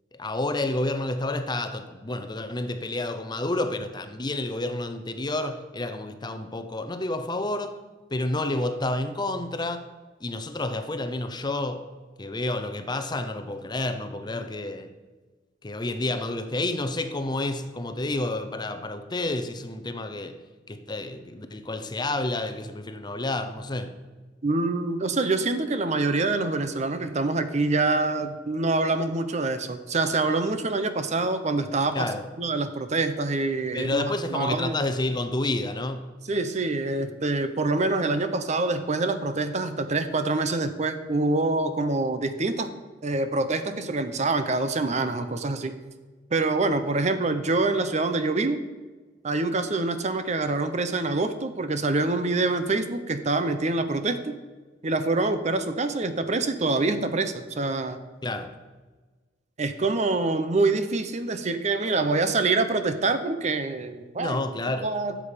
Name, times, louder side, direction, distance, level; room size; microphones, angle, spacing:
voice 1, 0.1-7.8 8.1-9.8 10.2-11.9 12.2-14.9 15.6-20.4 20.7-24.0 31.9-32.3 33.7-36.1 58.2-58.5 64.2-64.9, left 2 dB, 25° left, 0.7 m, -29 dB
voice 2, 24.4-32.1 32.4-34.8 36.3-42.7 43.0-45.7 46.3-48.6 49.2-54.4 54.8-58.0 59.6-64.4 64.8-65.2, right 3 dB, 40° right, 0.7 m, -25 dB
12.5 x 7.5 x 5.1 m
head